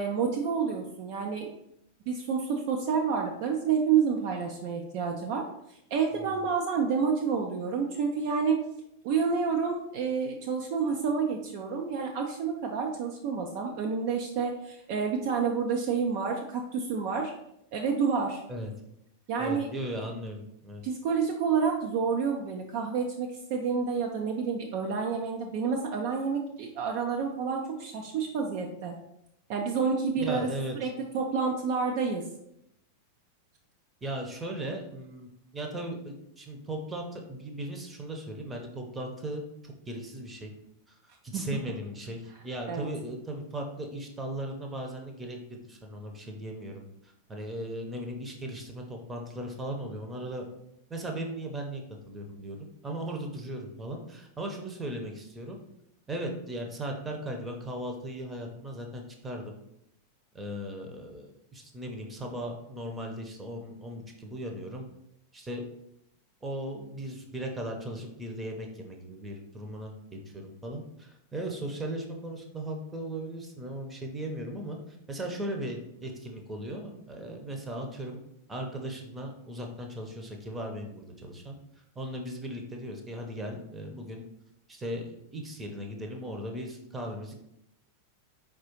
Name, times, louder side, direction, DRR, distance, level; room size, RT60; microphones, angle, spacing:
voice 1, 0.0-1.5 2.1-8.6 9.0-17.3 17.7-18.4 19.3-19.7 20.8-28.9 29.5-30.5 30.8-32.2 41.3-41.5 42.7-42.9, right 6 dB, 45° right, 2 dB, 0.5 m, -29 dB
voice 2, 19.4-20.8 30.2-30.8 34.0-40.5 40.9-41.0 41.2-50.5 50.9-52.6 52.8-55.6 56.1-59.5 60.3-64.9 65.3-65.6 66.4-78.2 78.5-81.6 81.9-84.2 84.7-87.3, right 1 dB, 15° right, 2 dB, 0.8 m, -37 dB
4.7 x 3.6 x 2.9 m, 0.79 s
figure-of-eight pair, 90°, 0 cm